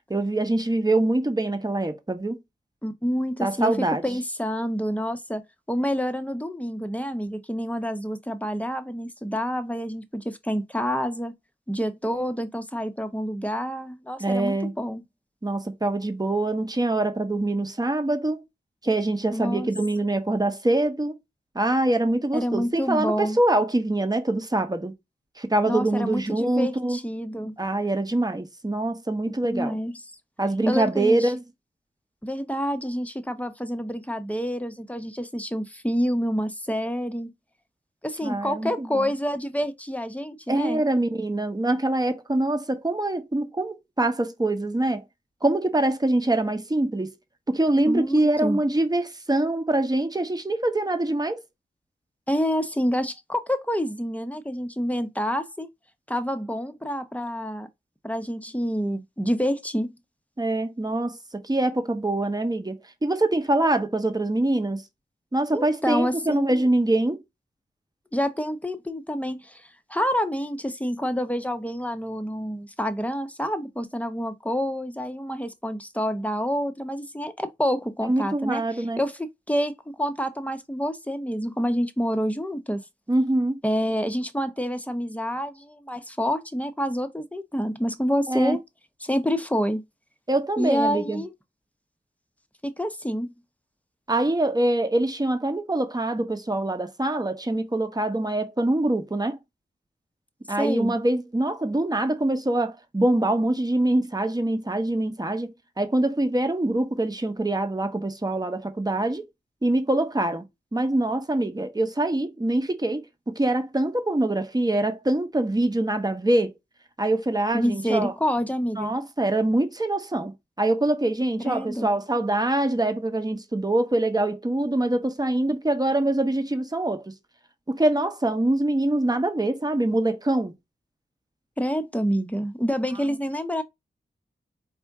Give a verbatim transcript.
Eu vi a gente viveu muito bem naquela época, viu. Muito, Dá assim, eu fico saudade. pensando, nossa, o melhor era no domingo, né, amiga, que nenhuma das duas trabalhava, nem estudava, e a gente podia ficar em casa o dia todo, ou então sair para algum lugar. Nossa, era muito É, bom. nossa, ficava de boa, não tinha hora para dormir no sábado, que aí a gente já sabia que Nossa, domingo não ia acordar cedo. Ai, era muito era gostoso. Sem muito falar no bom. pessoal que vinha, né, todo sábado. Ficava todo Nossa, era mundo muito junto. divertido Ai, era demais. Nossa, muito legal. demais. As Eu lembro que a brincadeiras. gente verdade, a gente ficava fazendo brincadeiras, então a gente assistia um filme, uma série. Assim, Ah, era qualquer muito bom. coisa divertia a gente, né. Era, menina. Naquela época, nossa, como é como passa as coisas, né. Como que parece que a gente era mais simples, porque eu lembro que era Muito. uma diversão pra gente e a gente nem fazia nada demais. É, assim, acho que qualquer coisinha, né, que a gente inventasse, estava bom pra pra pra gente divertir. É, nossa, que época boa, né, amiga. E você tem falado com as outras meninas? Nossa, faz Então, tempo que eu não vejo assim, ninguém. já tem um tempinho também. Raramente, assim, quando eu vejo alguém lá no no Instagram, sabe, postando alguma coisa, aí uma responde story da outra, mas assim, é é pouco o É muito contato, né. raro, né. Eu fiquei com contato mais com você mesmo, como a gente morou juntas, Uhum. eh, a gente manteve essa amizade mais forte, né, com as outras nem tanto, mas com É, você sempre foi. eu E também, amiga. aí, fica assim. Aí, eh, eles tinham até me colocado, o pessoal lá da sala tinha me colocado uma época num grupo, né. Aí Sei. uma vez, nossa, do nada começou a bombar um monte de mensagem, de mensagem, de mensagem. Aí quando eu fui ver era um grupo que eles tinham criado lá com o pessoal lá da faculdade e me colocaram. Mas nossa amiga, eu saí, nem fiquei, porque era tanta pornografia, era tanta vídeo nada a ver. Aí eu falei: "Ah, gente, ó". Misericórdia, amiga. Nossa, era muito sem noção. Aí eu coloquei: "Gente, ó, Credo. pessoal, saudade da época que a gente estudou, foi legal e tudo, mas eu tô saindo porque agora meus objetivos são outros". Porque, nossa, uns meninos nada a ver, sabe, molecão. Credo, amiga. Ainda bem que eles nem lembraram.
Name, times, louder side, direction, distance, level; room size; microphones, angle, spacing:
voice 1, 0.1-2.4 3.4-4.0 14.2-14.7 15.4-18.4 18.8-21.2 21.5-24.9 25.4-27.0 27.6-29.7 30.4-31.4 38.2-39.1 40.5-45.0 45.4-47.1 47.5-51.4 60.4-64.8 65.3-67.2 78.1-79.0 83.1-83.6 88.3-88.6 90.3-91.2 94.1-99.4 100.5-109.3 109.6-110.4 110.7-116.5 117.0-118.1 118.8-120.3 120.6-127.1 127.7-130.5, right 1 dB, 20° right, 1.0 m, -24 dB
voice 2, 2.8-5.4 5.7-11.3 11.7-15.0 19.3-19.7 22.3-23.4 25.7-27.6 29.5-30.0 30.7-31.3 32.2-37.3 38.0-40.8 47.9-48.6 52.3-55.7 56.1-57.7 58.0-60.0 65.5-66.7 68.1-78.6 79.0-82.8 83.6-88.6 89.0-89.8 90.6-91.3 92.6-93.3 100.6-100.9 117.5-118.9 121.4-121.9 131.6-133.6, equal, 5° left, 0.8 m, -28 dB
4.2 x 2.6 x 3.5 m
cardioid pair, 40°, 19 cm